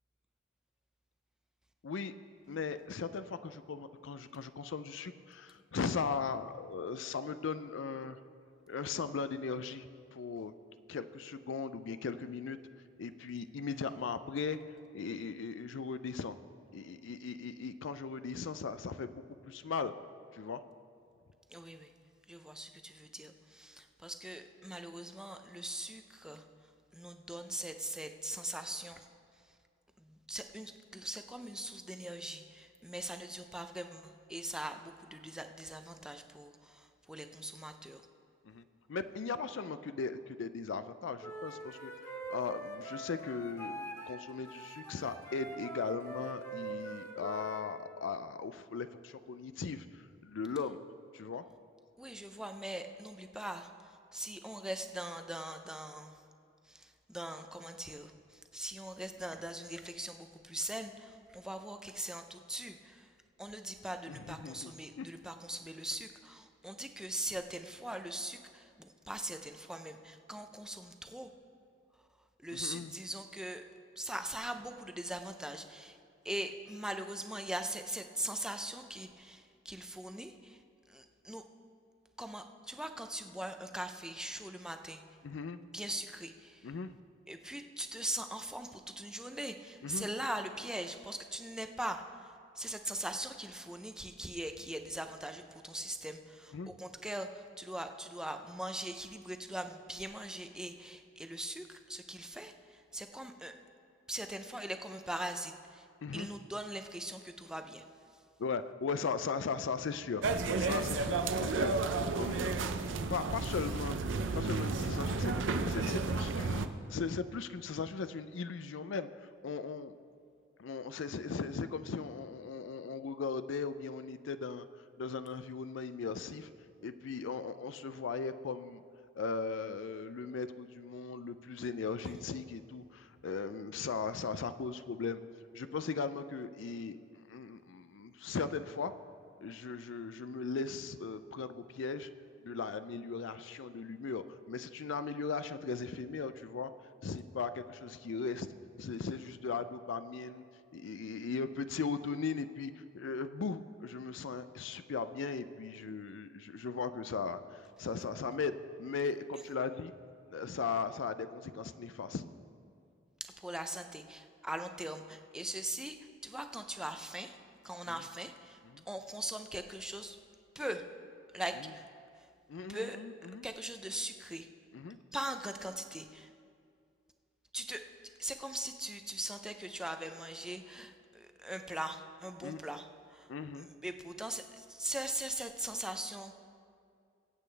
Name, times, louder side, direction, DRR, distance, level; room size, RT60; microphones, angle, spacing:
voice 1, 2.5-8.2 8.7-10.5 10.9-12.6 13.0-14.6 14.9-16.4 16.7-19.9 20.3-20.6 38.5-38.6 38.9-41.9 42.3-49.9 50.2-50.8 51.1-51.4 64.1-64.7 65.0-65.1 72.5-72.9 85.2-85.6 86.6-86.9 89.8-90.1 96.5-96.7 106.0-106.3 108.4-110.2 110.6-111.7 112.1-114.0 114.4-115.3 115.7-119.1 119.4-120.0 120.6-124.7 125.0-126.5 126.8-128.8 129.1-135.2 135.5-137.0 137.3-138.9 139.4-142.1 142.4-146.7 147.0-148.5 148.8-150.4 150.7-159.9 160.3-162.2 167.9-168.0 168.7-168.8 171.6-171.7 172.5-173.5 174.7-175.0 182.4-182.6 183.3-183.7, left 5 dB, 80° left, 13 dB, 0.4 m, -38 dB
voice 2, 21.5-21.9 22.3-26.4 26.9-29.1 30.0-38.0 52.0-56.2 56.7-63.1 63.4-71.3 72.4-73.6 74.0-76.0 76.2-80.6 80.9-81.4 82.2-85.0 85.6-86.7 87.3-103.5 104.1-105.9 106.1-107.8 132.0-132.1 163.2-166.0 166.2-167.4 167.6-168.6 168.9-170.2 170.6-170.8 171.3-171.8 172.2-172.3 172.7-173.0 173.4-174.5 175.1-176.3 177.5-177.8 178.2-183.3 183.6-186.3, right 1 dB, 5° right, 6 dB, 0.6 m, -41 dB
Wind instrument woodwind instrument, 41.2-44.2 44.4-47.6, right 1 dB, 15° left, 1.8 m, -44 dB
sound 1, 110.2-116.7, right 3 dB, 90° right, 0.6 m, -32 dB
22.0 x 8.4 x 3.3 m, 2.3 s
head